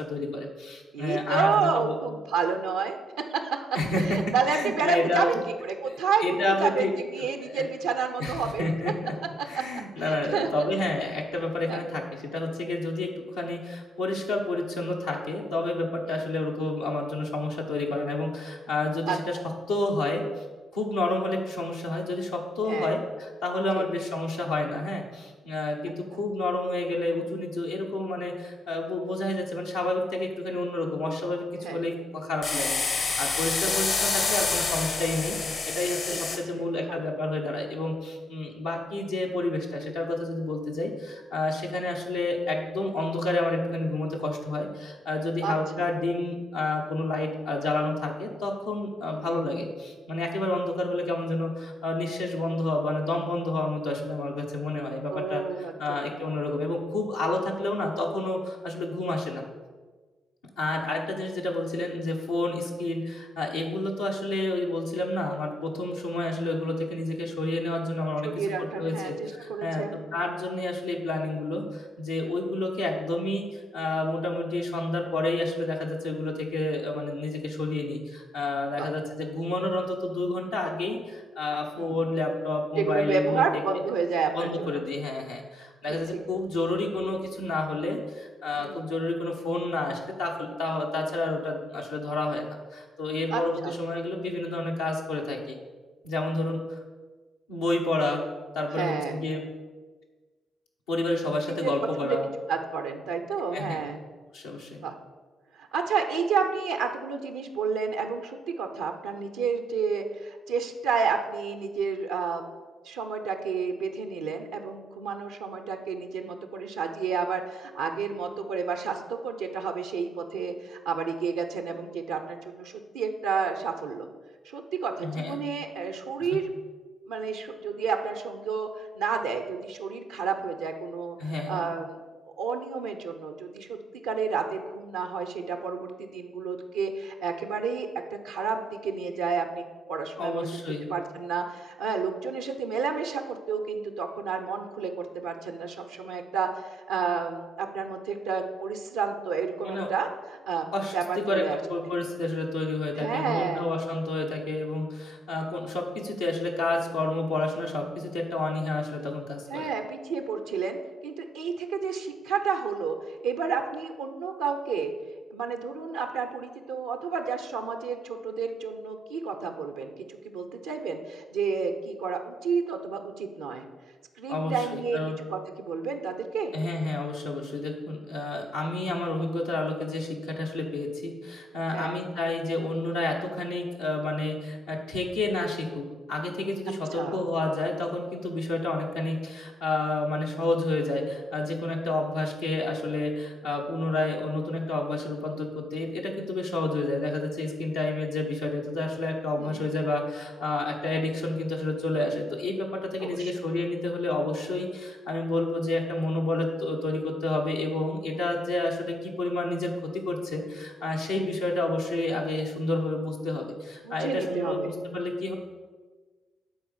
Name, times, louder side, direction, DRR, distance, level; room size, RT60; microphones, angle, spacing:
voice 1, 0.0-1.9 3.7-4.0 4.5-5.4 6.2-6.9 7.2-7.6 8.2-9.1 9.5-19.4 19.7-20.4 20.7-59.4 60.6-83.4 83.7-83.8 84.3-95.6 96.0-96.8 97.5-98.2 98.5-99.4 100.9-102.3 103.5-103.8 104.3-104.8 125.0-125.3 131.2-131.6 140.2-140.9 149.6-149.9 150.7-151.4 151.7-159.7 174.3-175.2 176.5-215.3, left 2 dB, 85° left, -2 dB, 1.3 m, -30 dB
voice 2, 0.9-3.0 3.3-3.7 4.0-8.7 9.5-10.7 11.7-11.8 16.1-16.2 19.1-19.2 22.7-22.9 23.7-23.8 26.1-26.2 31.6-31.8 36.1-36.2 36.9-37.1 45.4-45.9 49.0-49.2 55.1-55.7 56.1-56.2 68.2-70.0 78.8-78.9 81.7-82.0 82.8-84.8 85.9-86.0 88.6-88.9 93.3-93.7 98.7-99.2 101.6-101.7 102.0-102.2 102.5-104.0 104.8-104.9 105.6-112.5 112.8-124.1 124.4-126.5 127.1-132.0 132.4-133.8 134.0-139.6 139.9-140.5 140.9-151.6 153.0-153.7 159.5-164.9 165.3-169.9 170.2-173.7 174.2-175.0 175.3-176.5 181.7-182.0 186.9-187.2 199.4-199.7 203.0-203.3 211.2-211.3 213.8-214.7, right 5 dB, 80° right, 6 dB, 0.7 m, -30 dB
sound 1, 32.4-36.4, left 4 dB, 65° left, 1.4 m, -28 dB
8.9 x 4.3 x 7.2 m, 1.4 s
hypercardioid pair, 40°, 0 cm